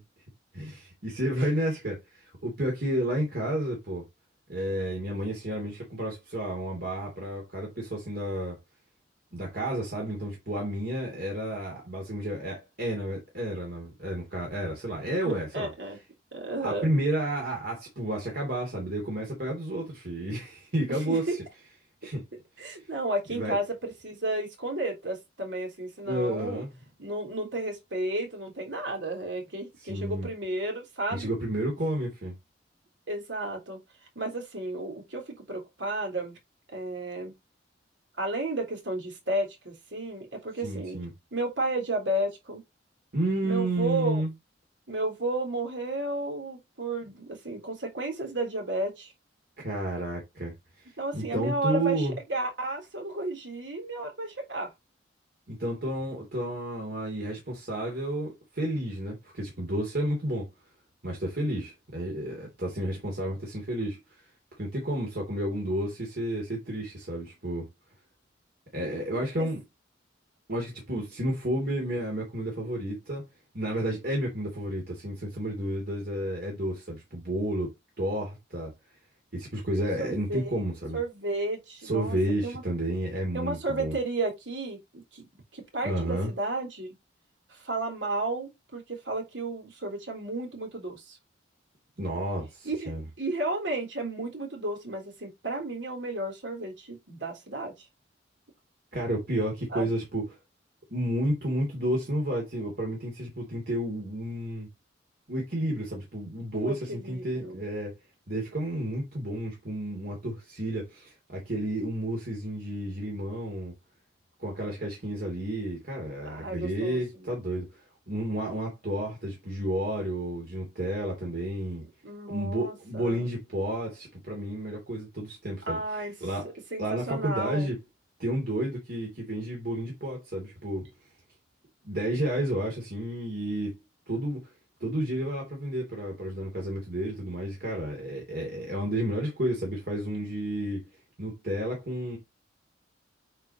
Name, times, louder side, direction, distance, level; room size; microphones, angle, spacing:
voice 1, 0.5-4.0 4.5-8.6 9.3-15.7 16.6-21.2 22.0-22.2 23.3-23.6 26.1-26.7 29.8-30.3 31.1-32.4 40.6-41.1 43.1-44.3 49.6-52.1 55.5-60.5 61.0-64.0 64.6-67.7 68.7-69.6 70.5-73.2 73.5-77.7 78.0-78.7 79.3-81.0 81.8-84.0 85.8-86.3 92.0-93.0 98.9-100.2 100.9-104.7 105.3-107.9 108.3-113.7 114.4-121.8 122.3-125.8 126.2-126.5 126.8-127.8 128.2-130.9 131.8-133.8 134.1-134.4 134.8-140.8 141.2-142.2, right 1 dB, 55° right, 3.0 m, -31 dB
voice 2, 15.5-16.0 16.3-16.9 20.9-21.4 22.6-26.6 27.0-31.3 33.1-33.8 34.2-36.4 36.7-37.3 38.2-41.0 41.3-42.6 43.4-44.2 44.9-49.1 51.0-54.7 69.4-69.5 80.0-80.6 80.9-82.2 82.4-82.6 83.3-85.3 85.5-86.9 87.5-91.2 92.7-92.9 93.2-97.7 99.7-99.9 106.5-107.7 116.3-117.3 122.0-123.3 125.7-126.1 126.4-127.7, right 2 dB, 75° right, 3.6 m, -33 dB
8.7 x 4.9 x 3.0 m
head